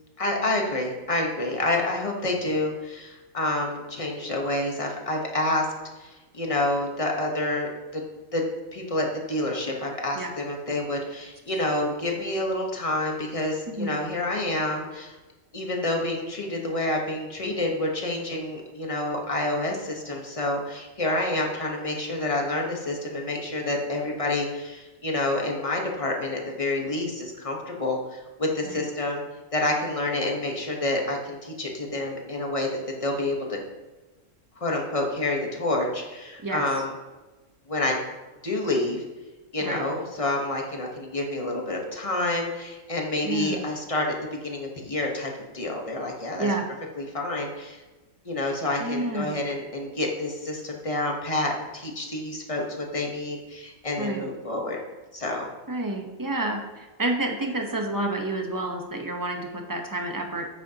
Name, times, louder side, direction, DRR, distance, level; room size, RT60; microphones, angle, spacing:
voice 1, 0.2-5.7 6.0-8.0 8.3-8.4 8.7-15.1 15.5-29.2 29.5-32.7 33.0-33.6 34.6-36.9 37.7-38.0 38.4-39.0 39.5-44.1 44.4-46.5 47.0-47.8 48.2-54.8 55.1-55.5, left 2 dB, 25° left, 0 dB, 1.3 m, -28 dB
voice 2, 43.2-43.6 46.4-46.6 48.8-49.4 54.0-54.2 55.7-60.5, right 2 dB, 20° right, 2 dB, 0.9 m, -29 dB
9.6 x 8.2 x 2.9 m, 1.2 s
omnidirectional pair, 1.3 m